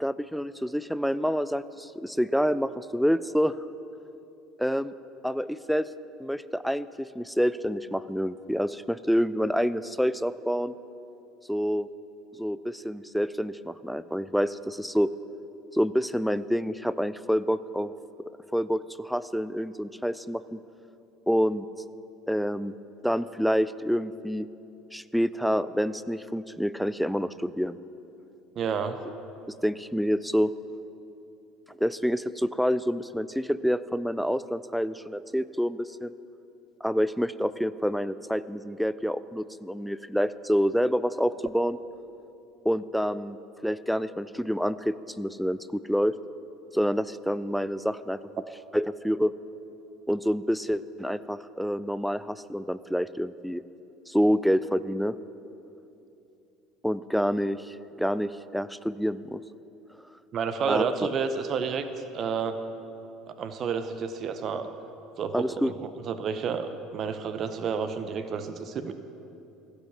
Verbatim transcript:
Da bin ich mir noch nicht so sicher. Meine Mama sagt, es ist egal, mach was du willst, so. Ähm, aber ich selbst möchte eigentlich mich selbstständig machen irgendwie. Also ich möchte irgendwie mein eigenes Zeugs aufbauen, so, so ein bisschen mich selbstständig machen einfach. Ich weiß nicht, das ist so, so ein bisschen mein Ding. Ich habe eigentlich voll Bock auf, voll Bock zu hustlen, irgend so einen Scheiß zu machen und ähm, dann vielleicht irgendwie später, wenn es nicht funktioniert, kann ich ja immer noch studieren. Ja. Das denke ich mir jetzt so. Deswegen ist jetzt so quasi so ein bisschen mein Ziel. Ich habe dir ja von meiner Auslandsreise schon erzählt, so ein bisschen. Aber ich möchte auf jeden Fall meine Zeit in diesem Gap ja auch nutzen, um mir vielleicht so selber was aufzubauen und dann vielleicht gar nicht mein Studium antreten zu müssen, wenn es gut läuft, sondern dass ich dann meine Sachen einfach wirklich weiterführe und so ein bisschen einfach äh, normal hustle und dann vielleicht irgendwie so Geld verdiene und gar nicht, gar nicht erst studieren muss. Meine Frage ah, dazu wäre jetzt erstmal direkt, äh, I'm sorry, dass ich das hier erstmal so auf unterbreche. Meine Frage dazu wäre aber schon direkt, weil es interessiert mich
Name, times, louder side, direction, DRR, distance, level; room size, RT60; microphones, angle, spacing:
voice 1, 0.0-3.6 4.6-4.9 5.2-5.9 6.2-10.7 11.5-11.9 12.4-15.1 15.7-17.9 18.5-20.6 21.3-21.7 22.3-22.7 23.0-24.5 24.9-27.8 29.5-30.5 31.7-36.1 36.8-41.8 42.6-43.4 43.6-46.2 46.7-48.2 48.7-49.3 50.1-53.6 54.1-55.2 56.8-59.4 60.7-60.8 65.3-65.7, equal, ahead, 15 dB, 0.3 m, -27 dB
voice 2, 28.6-29.0 60.3-61.9 62.1-62.6 63.3-64.7 65.2-68.9, right 6 dB, 50° right, 9 dB, 0.6 m, -30 dB
15.0 x 5.6 x 6.0 m, 2.9 s
supercardioid pair, 90°, 0 cm